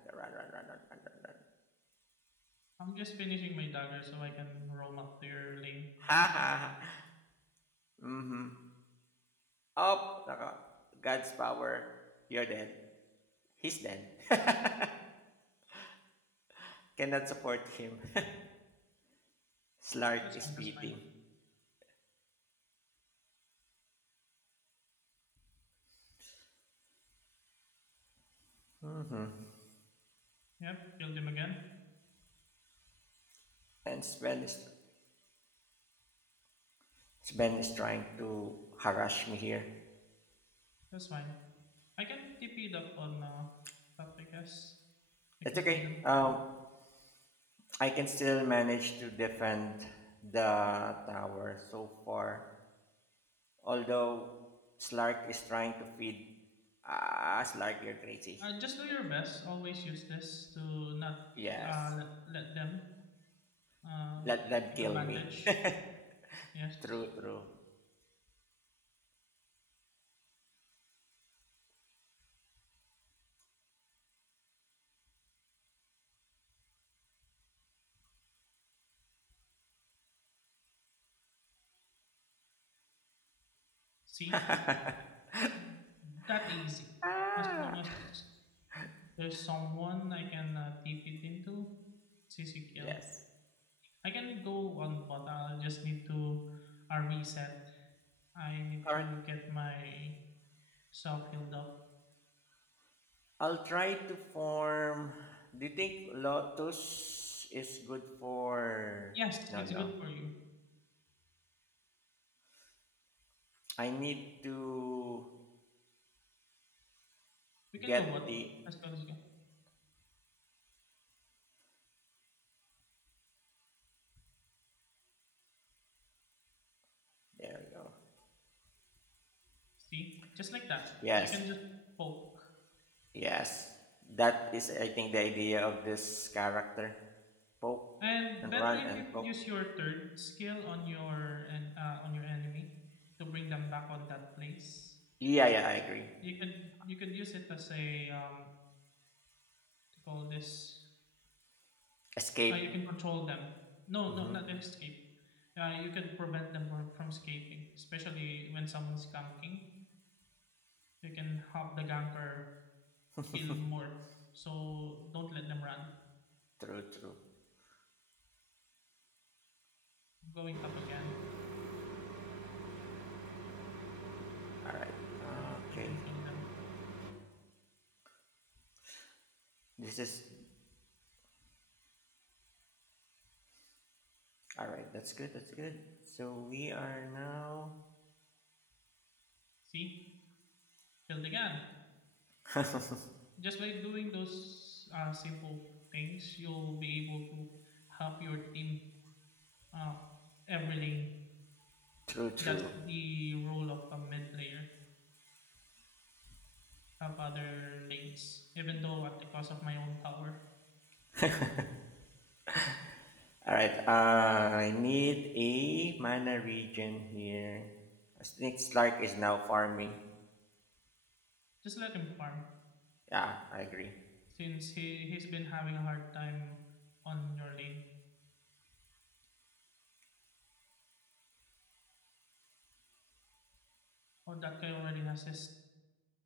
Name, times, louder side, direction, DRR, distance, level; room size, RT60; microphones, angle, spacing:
voice 1, 0.1-1.0 6.0-7.1 8.0-8.5 9.8-10.0 10.3-10.6 11.0-11.8 12.3-12.7 13.6-14.9 15.7-15.9 16.5-18.3 19.8-21.0 26.2-26.4 28.8-29.3 33.9-34.6 37.2-39.7 45.4-46.4 47.0-47.1 47.8-52.4 53.6-54.3 54.8-56.2 56.8-58.4 61.4-61.7 64.2-65.2 65.5-65.7 66.3-66.5 66.8-67.5 84.3-84.8 85.3-85.5 86.2-86.6 87.0-88.1 88.7-88.9 92.8-93.0 98.8-99.0 103.4-109.1 109.5-109.9 113.8-115.3 117.9-118.0 118.3-118.4 127.4-127.9 131.0-131.4 133.1-133.7 134.0-136.9 137.6-137.8 138.5-139.2 145.2-146.1 152.2-152.5 154.2-154.3 163.2-163.4 166.6-167.1 174.6-174.9 175.2-176.0 178.8-179.1 179.8-180.2 184.6-185.8 186.1-187.7 192.4-193.1 202.1-202.7 211.1-211.7 212.5-217.7 218.2-220.0 223.1-223.9, equal, 5° left, 7 dB, 0.4 m, -36 dB
voice 2, 2.8-5.9 20.2-20.9 30.6-31.5 40.9-41.3 42.0-43.5 44.0-44.7 45.5-46.0 58.4-61.2 61.6-62.8 63.8-64.3 64.8-65.5 66.5-67.1 84.1-84.3 85.6-85.8 86.0-86.9 87.4-88.2 89.2-91.7 92.3-93.0 94.0-97.9 98.3-100.1 100.9-101.7 109.1-110.4 117.8-118.2 118.6-119.2 129.9-130.1 130.4-130.8 131.2-131.6 132.0-132.5 138.0-142.7 143.2-145.0 146.2-148.5 150.1-150.8 152.5-153.5 153.9-155.0 155.2-159.6 161.0-162.5 163.2-163.9 164.3-165.9 170.2-171.2 175.3-176.5 189.7-189.9 191.1-191.6 193.4-195.6 195.9-197.5 197.9-198.8 199.7-200.0 200.5-201.1 202.4-204.7 207.0-210.4 221.6-222.5 224.3-226.6 227.0-227.8 234.3-235.5, left 5 dB, 35° left, 6 dB, 1.6 m, -41 dB
sound 1, 170.5-177.1, right 3 dB, 35° right, 1.2 m, -45 dB
10.0 x 8.4 x 5.1 m, 1.2 s
cardioid pair, 140°, 49 cm